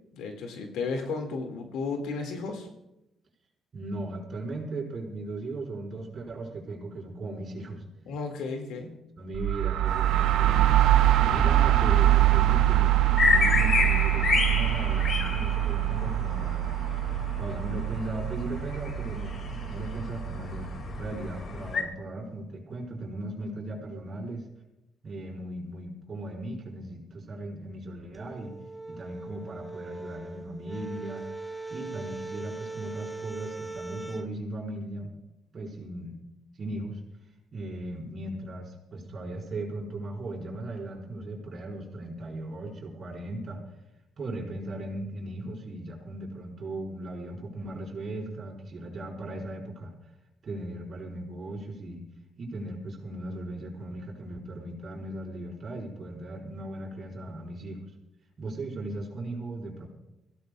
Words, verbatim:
De hecho, si te ves con tu, tú tienes hijos. No, actualmente pues mis dos hijos son dos perros que tengo que son como mis hijos, Ok, ok. son mi vida, pero digamos que actualmente no, no, no, no, no sé, no tengo como, todavía no lo he pensado, pues sí lo he pensado, pero no, no lo he pensado como hacer realidad por ahora, por ahora como te cuento, tengo unas metas ya personales, eh, muy, muy como de mí, que necesito estar en, en mi soledad y, y también como para poder ayudarle a mi familia y también quisiera pues como otras cosas estando solo y sin familia, pues sin, sin hijos, eh, mientras pues todavía esté de pronto más joven, ya más adelante, no sé, por ahí a los treinta y ocho cuarenta podré pensar en, en hijos y ya con de pronto la vida un poco más resuelta, quisiera ya para esa época tener varios negocios y, y tener pues como una solvencia económica que me permita darme esas libertades y poder dar una buena crianza a mis hijos. ¿Vos te visualizas con hijos de pronto?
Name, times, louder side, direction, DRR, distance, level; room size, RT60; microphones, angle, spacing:
voice 1, 0.1-2.7 8.1-8.9, left 4 dB, 90° left, 4 dB, 2.1 m, -33 dB
voice 2, 3.7-7.8 9.2-10.8 11.2-16.7 17.4-19.4 19.7-24.4 25.0-28.5 28.9-31.2 31.7-35.1 35.5-36.1 36.6-37.0 37.5-43.6 44.2-49.9 50.4-52.0 52.4-57.8 58.4-59.9, right 2 dB, 50° right, -2 dB, 5.0 m, -37 dB
sound 1, 9.3-21.0, right 13 dB, 85° right, 0.6 m, -24 dB
sound 2, 9.9-21.8, left 4 dB, 55° left, 2.3 m, -31 dB
sound 3, 28.1-34.3, right 3 dB, ahead, 0.9 m, -40 dB
24.5 x 16.5 x 2.4 m, 0.90 s
cardioid pair, 90°, 0 cm